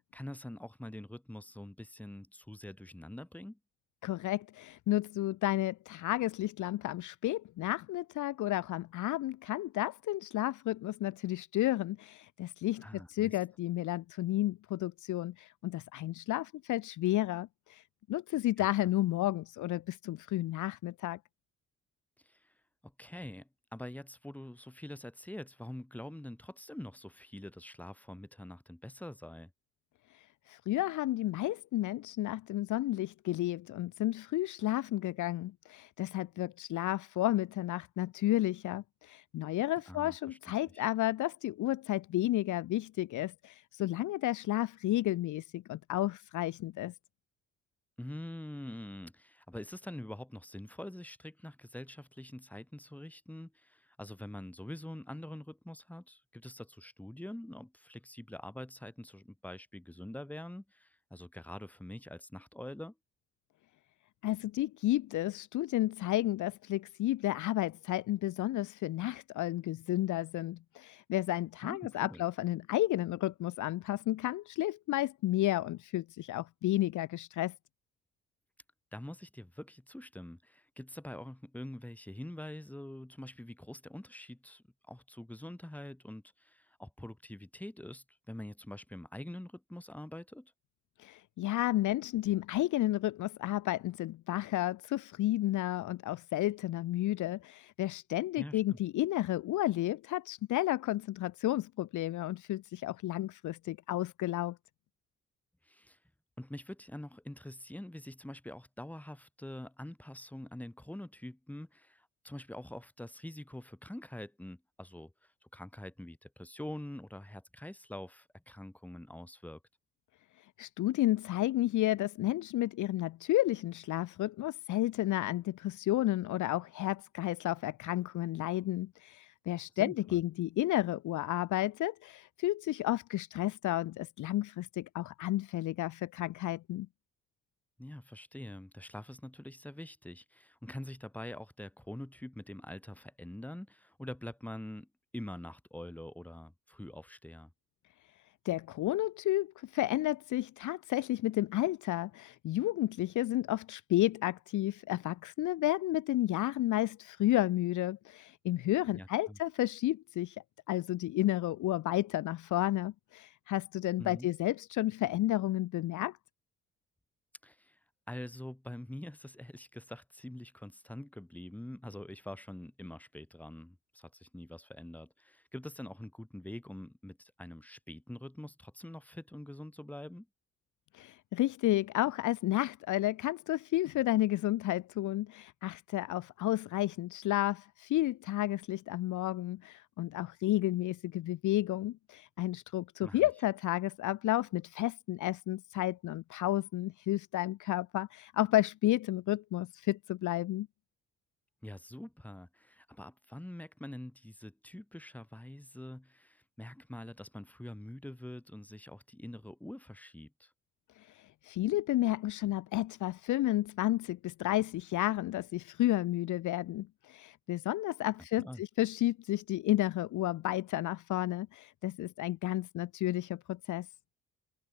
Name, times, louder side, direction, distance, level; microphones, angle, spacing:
voice 1, 0.0-3.6 12.8-13.4 18.6-18.7 22.2-22.5 22.8-29.5 39.9-40.8 48.0-62.9 71.6-72.2 78.9-90.5 98.4-98.8 105.6-106.0 106.4-119.6 129.8-130.2 137.8-144.9 145.1-147.5 158.9-159.4 164.0-164.3 167.4-167.8 168.1-180.3 193.0-193.3 201.6-210.5 218.4-218.6, left 1 dB, 5° left, 3.5 m, -45 dB
voice 2, 4.0-21.2 30.1-46.9 64.2-77.5 91.0-104.6 120.4-136.9 148.0-166.2 180.9-200.7 210.9-223.9, left 15 dB, 75° left, 1.1 m, -32 dB
cardioid pair, 90°, 30 cm